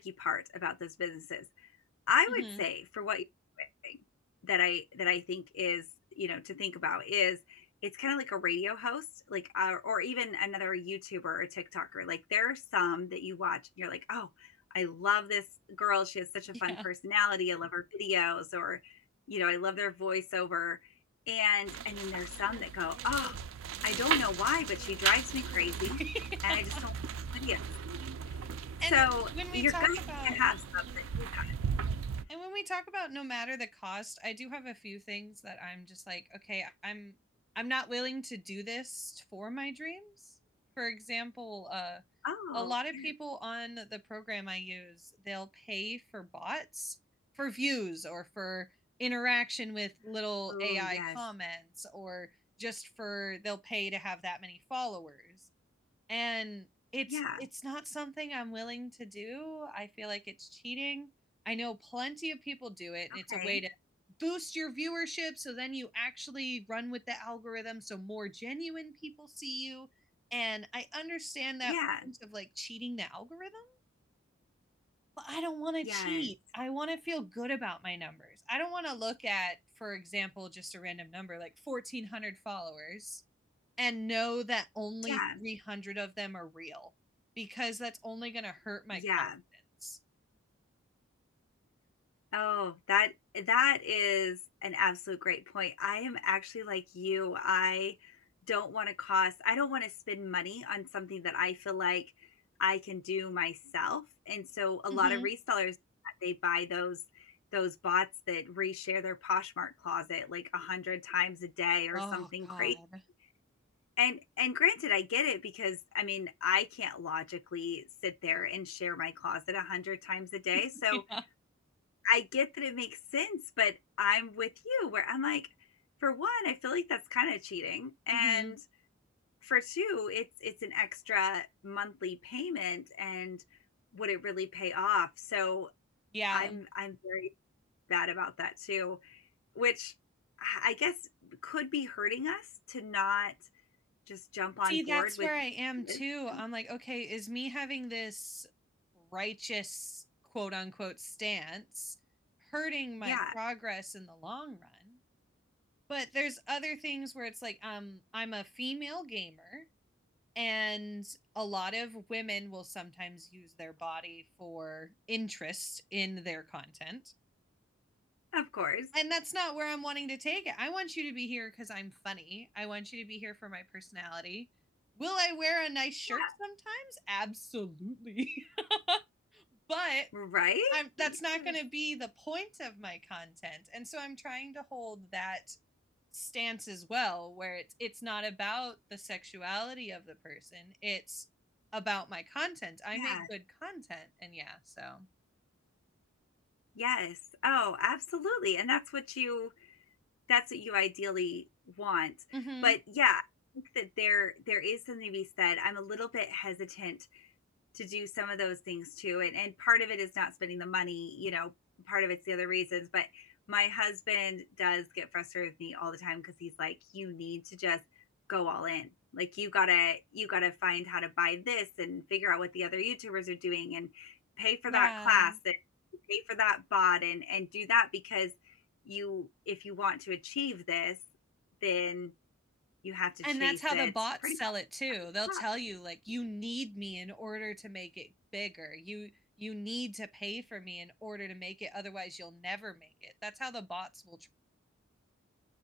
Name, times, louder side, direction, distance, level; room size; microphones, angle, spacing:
voice 1, 0.0-1.4 2.1-3.2 3.6-4.0 4.4-5.9 6.2-14.3 14.7-15.4 15.8-18.9 19.3-20.8 21.3-23.4 23.8-26.0 26.4-26.9 27.3-27.6 28.9-30.0 30.2-31.5 42.2-43.1 50.5-51.2 57.1-57.4 63.3-63.6 71.6-72.0 75.8-76.3 85.1-85.4 88.9-89.4 92.3-98.1 98.5-102.1 102.6-105.7 106.0-107.0 107.5-112.7 114.0-121.0 122.0-125.5 126.0-128.6 129.4-133.4 133.9-135.7 136.3-137.3 137.9-139.2 139.6-139.9 140.4-141.0 141.4-143.3 144.1-145.3 145.9-146.0 146.3-146.4 153.0-153.3 168.3-168.9 176.1-176.3 180.1-180.8 181.3-181.5 192.9-193.3 196.8-197.2 197.4-199.5 200.3-201.4 201.8-202.1 202.6-203.2 203.7-207.0 207.7-211.5 211.9-217.8 218.3-225.6 226.1-228.3 228.9-231.0 231.6-232.1 232.8-233.9 234.2-234.4 235.3-235.4, left 7 dB, 85° left, 0.5 m, -32 dB
voice 2, 2.3-2.6 16.7-16.9 25.9-26.8 28.8-29.1 29.3-30.3 32.3-37.1 37.6-40.1 40.8-42.0 42.5-47.0 47.4-48.7 49.0-52.3 52.6-55.4 56.1-56.7 56.9-61.1 61.5-63.7 64.2-69.9 70.3-71.7 72.0-73.7 75.2-83.2 83.8-86.9 87.4-89.3 89.8-90.0 104.9-105.3 111.9-113.0 120.5-120.6 120.9-121.2 128.1-128.5 136.1-136.6 144.7-148.5 149.0-150.0 150.3-151.9 152.5-155.0 155.9-159.6 160.4-167.0 168.9-174.5 175.0-179.0 179.3-179.4 179.7-180.1 180.7-185.6 186.1-191.2 191.7-195.1 202.3-202.8 224.7-225.3 233.2-239.1 239.4-244.3, equal, ahead, 0.3 m, -39 dB
sound 1, 21.7-32.2, right 7 dB, 80° right, 0.4 m, -37 dB
7.1 x 2.6 x 2.6 m
head